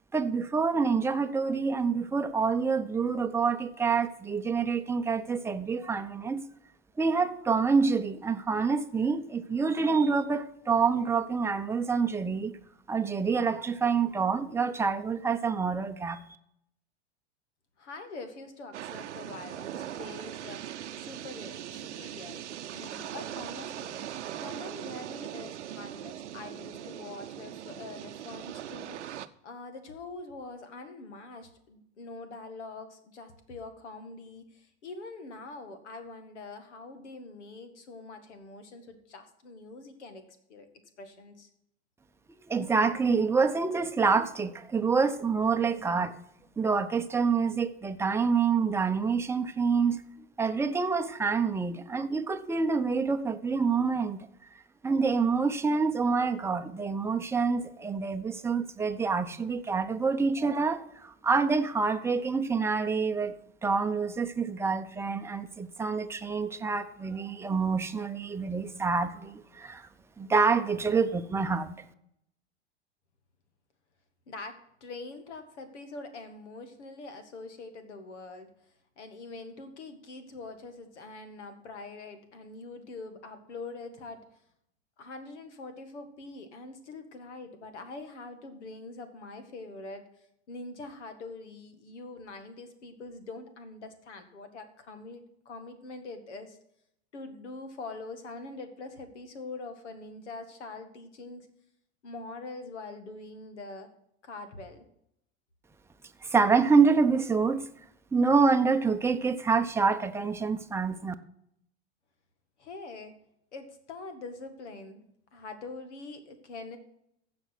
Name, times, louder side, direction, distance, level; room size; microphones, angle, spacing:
voice 1, 0.1-6.4 7.0-12.5 12.9-16.2 42.5-46.1 46.6-50.0 50.4-54.3 54.8-63.3 63.6-69.9 70.2-71.7 106.2-107.6 108.1-111.1, right 5 dB, 5° right, 0.7 m, -27 dB
voice 2, 17.8-40.7 41.0-41.5 74.3-78.5 79.0-84.2 85.0-90.1 90.5-96.6 97.1-101.5 102.0-103.9 104.2-104.8 112.6-113.1 113.5-115.0 115.3-116.8, left 3 dB, 75° left, 1.9 m, -44 dB
sound 1, 18.7-29.3, right 11 dB, 80° right, 0.7 m, -40 dB
15.0 x 5.2 x 6.0 m
hypercardioid pair, 90°, 35 cm